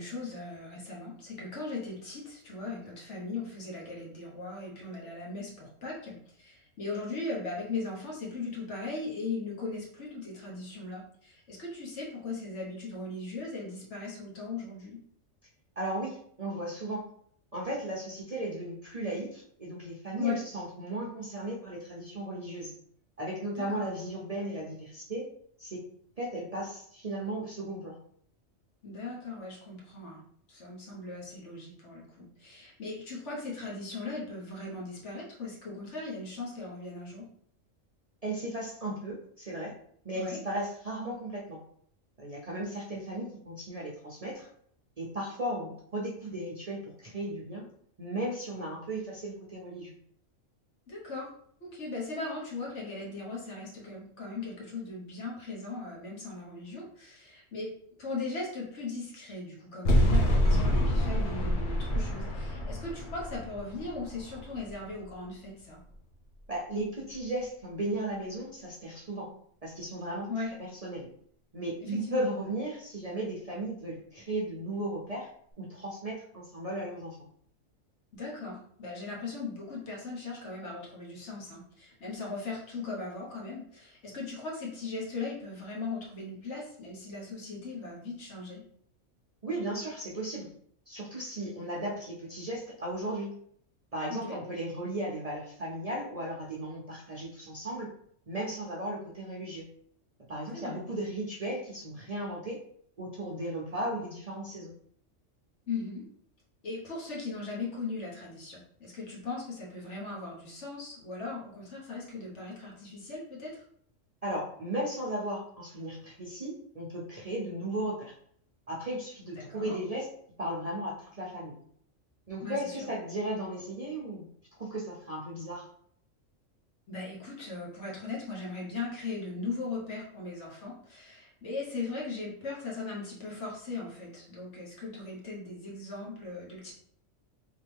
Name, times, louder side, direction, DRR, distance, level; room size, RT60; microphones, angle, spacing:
voice 1, 0.0-15.0 20.2-20.4 23.5-23.9 28.8-30.2 30.5-37.3 40.1-40.4 50.9-51.3 51.6-57.7 58.0-65.8 70.3-70.5 71.8-72.3 78.1-88.6 94.1-94.4 100.5-100.8 105.7-106.0 106.6-113.6 119.4-119.8 122.4-122.9 126.9-136.7, left 3 dB, 65° left, -3 dB, 1.5 m, -38 dB
voice 2, 15.8-17.1 17.5-22.7 23.2-25.3 25.6-25.8 26.2-28.0 38.2-39.7 40.0-41.6 42.2-44.5 45.0-47.7 48.0-50.0 66.5-69.3 69.6-71.1 71.5-75.3 75.6-77.3 89.4-90.5 90.9-93.4 93.9-97.9 98.3-99.7 100.3-102.6 103.0-104.7 114.2-118.1 118.7-120.1 120.4-121.6 122.3-124.3 124.6-125.7, right 1 dB, 40° right, -3 dB, 0.6 m, -36 dB
sound 1, 59.9-65.0, equal, 80° left, 1.3 m, -27 dB
3.7 x 3.2 x 3.4 m, 0.66 s
omnidirectional pair, 1.3 m